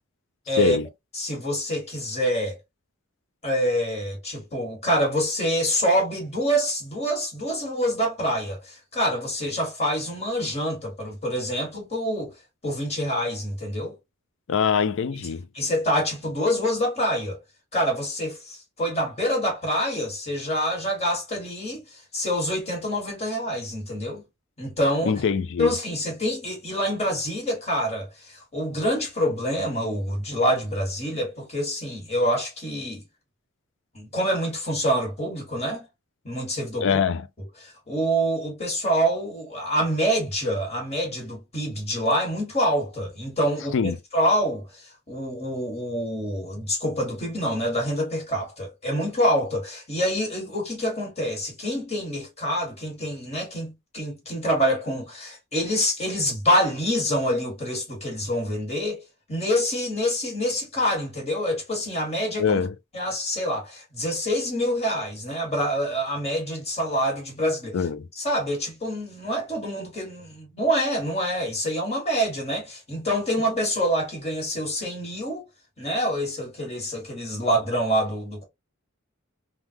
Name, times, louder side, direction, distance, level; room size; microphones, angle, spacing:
voice 1, 0.5-0.8 1.1-2.6 3.4-12.3 12.6-13.9 15.5-17.4 17.7-24.2 24.6-25.2 25.6-33.0 33.9-35.9 36.2-37.0 37.6-59.0 59.3-67.8 68.1-75.4 75.8-78.4, equal, 30° left, 1.8 m, -26 dB
voice 2, 14.5-15.5 25.1-25.7 36.8-37.2 43.7-44.0 62.4-62.7 67.7-68.1, left 6 dB, 65° left, 0.4 m, -23 dB
3.5 x 2.4 x 2.9 m
head